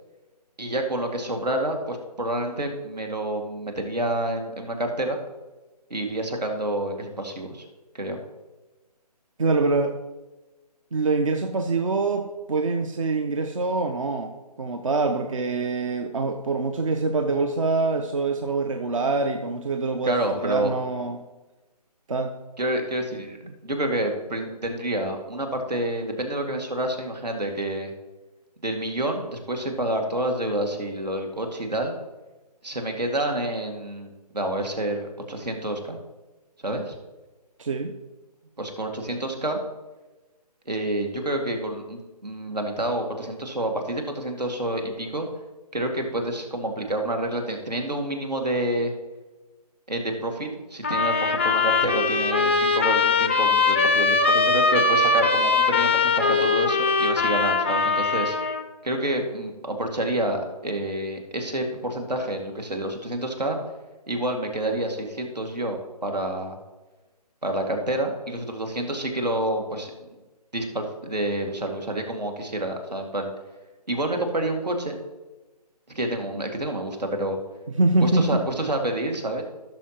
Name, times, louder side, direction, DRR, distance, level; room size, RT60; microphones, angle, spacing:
voice 1, 0.6-5.2 5.9-7.6 7.9-8.2 20.0-20.7 22.6-23.4 23.6-27.9 28.6-31.9 32.6-36.0 36.6-37.0 38.6-39.6 40.7-45.3 45.7-48.9 49.9-58.4 58.8-63.6 64.1-66.6 67.4-69.9 70.5-73.3 73.9-75.0 76.0-77.4 78.0-79.4, right 1 dB, 80° right, 3 dB, 2.1 m, -28 dB
voice 2, 9.4-9.9 10.9-14.3 14.6-21.2 22.1-22.4 37.6-37.9 77.8-78.4, right 3 dB, 50° right, 6 dB, 0.7 m, -25 dB
sound 1, 50.8-58.6, left 4 dB, 20° left, 0.4 m, -21 dB
16.0 x 6.6 x 3.0 m, 1.1 s
figure-of-eight pair, 150°, 21 cm